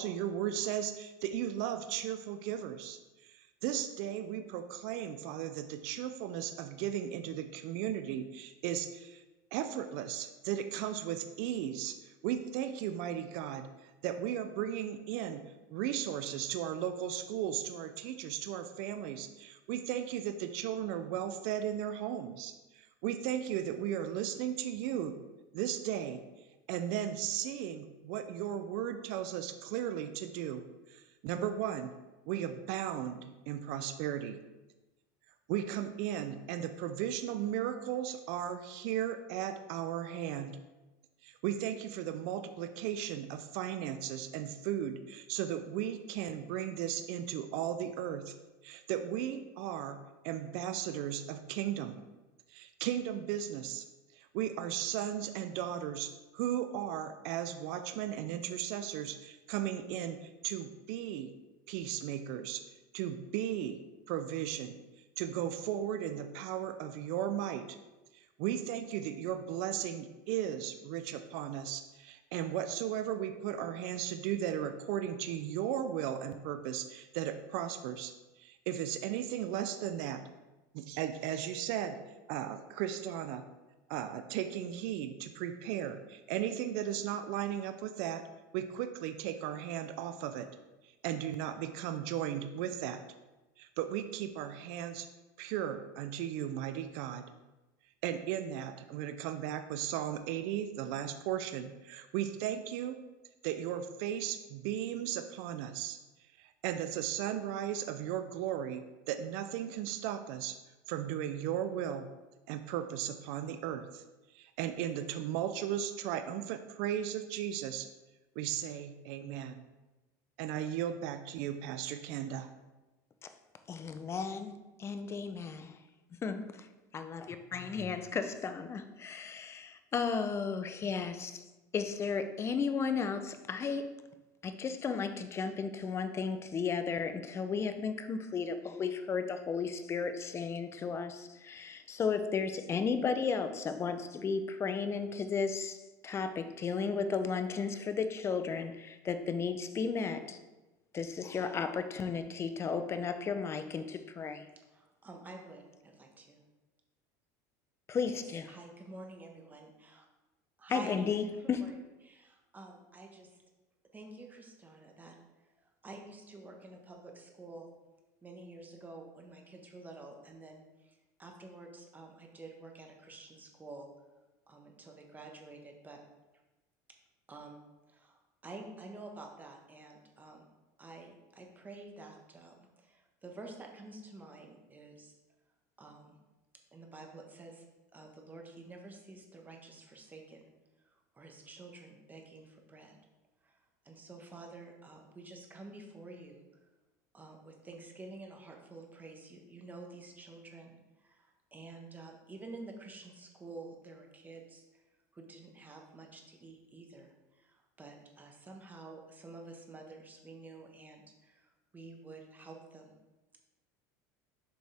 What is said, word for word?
your word says that you love cheerful givers. This day we proclaim, Father, that the cheerfulness of giving into the community is effortless, that it comes with ease. We thank you, mighty God, that we are bringing in resources to our local schools, to our teachers, to our families. We thank you that the children are well fed in their homes. We thank you that we are listening to you this day and then seeing what your word tells us clearly to do. Number one, we abound in prosperity. We come in and the provisional miracles are here at our hand. We thank you for the multiplication of finances and food so that we can bring this into all the earth, that we are ambassadors of kingdom, kingdom business. We are sons and daughters who are, as watchmen and intercessors, coming in to be peacemakers, to be provision, to go forward in the power of your might. We thank you that your blessing is rich upon us, and whatsoever we put our hands to do that are according to your will and purpose, that it prospers. If it's anything less than that, as, as you said, uh, Christina, uh, taking heed to prepare, anything that is not lining up with that, we quickly take our hand off of it and do not become joined with that. But we keep our hands pure unto you, mighty God. And in that, I'm going to come back with Psalm eighty, the last portion. We thank you that your face beams upon us and that the sunrise of your glory, that nothing can stop us from doing your will and purpose upon the earth. And in the tumultuous, triumphant praise of Jesus, we say amen. And I yield back to you, Pastor Kenda. Amen and amen. I love your praying hands, Costana. Oh, yes. Is there anyone else? I I just don't like to jump into one thing to the other until we have been completed what we've heard the Holy Spirit saying to us. So if there's anybody else that wants to be praying into this topic, dealing with the luncheons for the children, that the needs be met, this is your opportunity to open up your mic and to pray. Um, I would. I'd like to. Please do. Hi, good morning, everyone. Hi, Hi Wendy. Good morning. um, I just, thank you, Christina, that I used to work in a public school many years ago when my kids were little, and then afterwards um, I did work at a Christian school um, until they graduated, but um, I, I know about that, and um, I, I pray that um, the verse that comes to mind is um, in the Bible. It says, uh, the Lord, he never sees the righteous forsaken or his children begging for bread. And so, Father, uh, we just come before you uh, with thanksgiving and a heart full of praise. You, you know these children. And um, even in the Christian school, there were kids who didn't have much to eat either. But uh, somehow, some of us mothers, we knew, and we would help them.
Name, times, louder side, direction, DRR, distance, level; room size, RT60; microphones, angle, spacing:
voice 1, 0.0-9.2 9.5-15.4 15.7-25.2 25.5-26.2 26.7-32.0 32.3-34.4 35.5-40.6 41.2-48.3 48.6-52.0 52.5-53.8 54.1-61.3 61.7-63.8 64.1-64.8 65.2-67.8 68.1-78.1 78.4-80.2 80.7-82.0 82.3-83.4 83.9-88.3 88.5-90.5 90.8-93.0 93.6-95.1 95.4-97.3 98.0-103.0 103.4-106.0 106.4-110.5 110.9-112.1 112.5-114.0 114.3-117.9 118.4-119.6 120.4-122.5, right 10 dB, 70° right, 8 dB, 0.5 m, -36 dB
voice 2, 123.7-125.7 126.2-126.5 126.9-131.4 131.7-133.9 134.4-145.8 146.0-150.4 150.9-154.4 157.9-158.5 160.7-161.6, left 5 dB, 25° left, 9 dB, 0.6 m, -34 dB
voice 3, 154.7-156.4 158.1-158.2 158.5-160.0 160.6-163.3 163.9-165.1 165.8-167.7 168.2-173.9 174.5-176.0 177.3-180.4 180.8-185.1 185.8-186.1 186.7-187.7 187.9-190.5 191.1-193.0 193.4-193.6 193.8-196.4 197.1-204.8 205.1-212.9, right 2 dB, 20° right, 1 dB, 1.3 m, -50 dB
7.5 x 5.2 x 3.4 m, 1.1 s
supercardioid pair, 120°, 10 cm